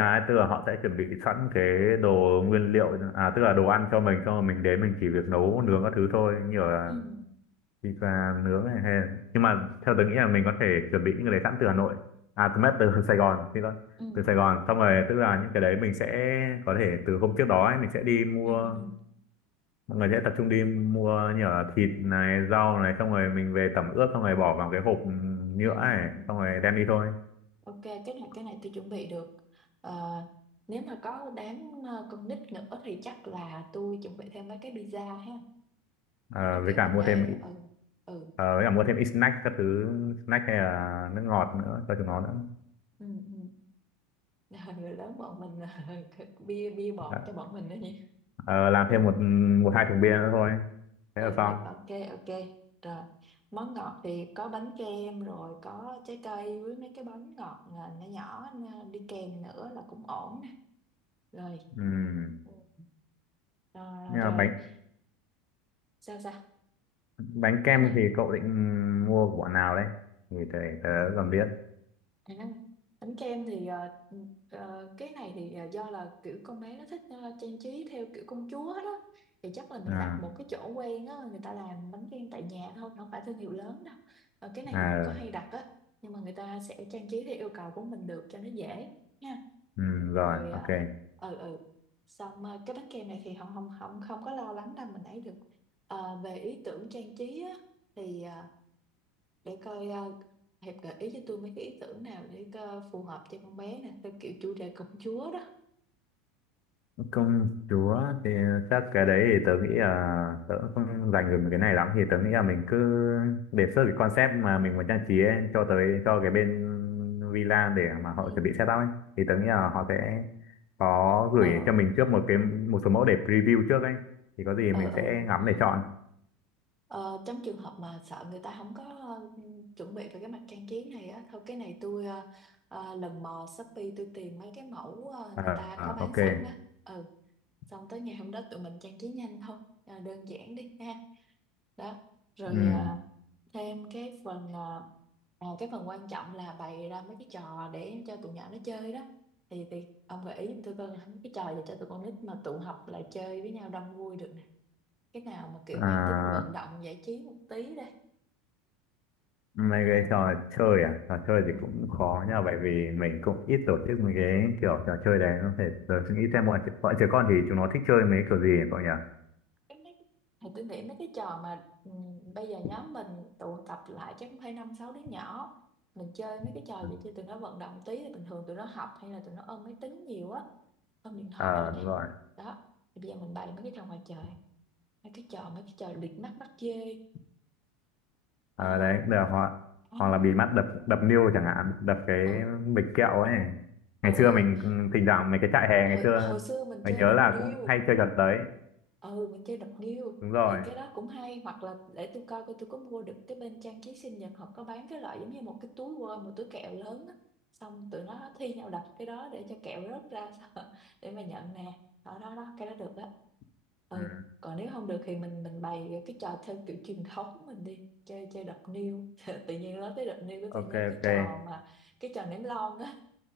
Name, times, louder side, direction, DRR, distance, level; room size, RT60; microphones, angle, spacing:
voice 1, 0.0-6.9 7.8-12.0 12.4-13.8 14.3-18.8 19.9-27.2 36.3-37.4 38.4-42.4 47.1-47.2 48.5-50.7 51.2-51.6 61.8-62.3 64.1-64.5 67.2-69.9 70.3-71.5 79.9-80.2 84.7-85.1 89.8-90.4 90.7-90.9 107.0-118.9 119.2-120.3 120.8-124.0 124.4-125.9 135.4-136.4 142.5-142.9 155.7-156.4 159.6-169.0 176.8-176.9 181.4-182.1 188.6-189.6 190.0-193.5 194.0-196.4 196.8-198.5 200.2-200.7 213.9-214.2 220.5-221.3, left 9 dB, 50° left, 13 dB, 0.5 m, -26 dB
voice 2, 6.9-7.3 14.0-14.3 18.4-18.9 25.6-26.4 27.7-29.3 29.5-30.3 30.7-35.4 36.5-37.7 38.1-38.3 43.0-43.5 44.5-48.0 48.9-49.1 51.2-52.5 52.8-60.5 61.3-61.6 62.4-62.9 63.7-64.5 66.0-66.4 67.8-68.0 72.3-72.6 73.0-85.7 86.0-88.9 89.2-89.4 90.2-90.7 91.2-91.6 92.1-95.4 95.9-97.6 98.0-98.5 99.4-100.1 100.6-105.5 118.2-118.6 121.4-121.8 124.7-125.3 126.9-136.6 136.9-137.1 137.7-139.6 139.9-141.0 141.8-142.0 142.4-143.0 143.5-144.9 145.4-149.1 149.5-154.5 155.1-157.9 159.9-160.4 161.5-161.7 169.7-169.9 170.4-175.5 175.9-180.4 181.0-181.8 182.4-182.6 183.0-184.4 185.0-187.0 188.6-189.1 189.9-190.3 192.3-192.4 194.0-194.5 195.9-197.7 199.0-200.2 200.5-207.1 207.6-211.8 212.0-213.1 213.9-214.1 214.4-217.8 218.1-223.0, right 2 dB, 15° right, 7 dB, 0.9 m, -41 dB
7.7 x 6.4 x 4.0 m, 0.70 s
figure-of-eight pair, 75°, 0 cm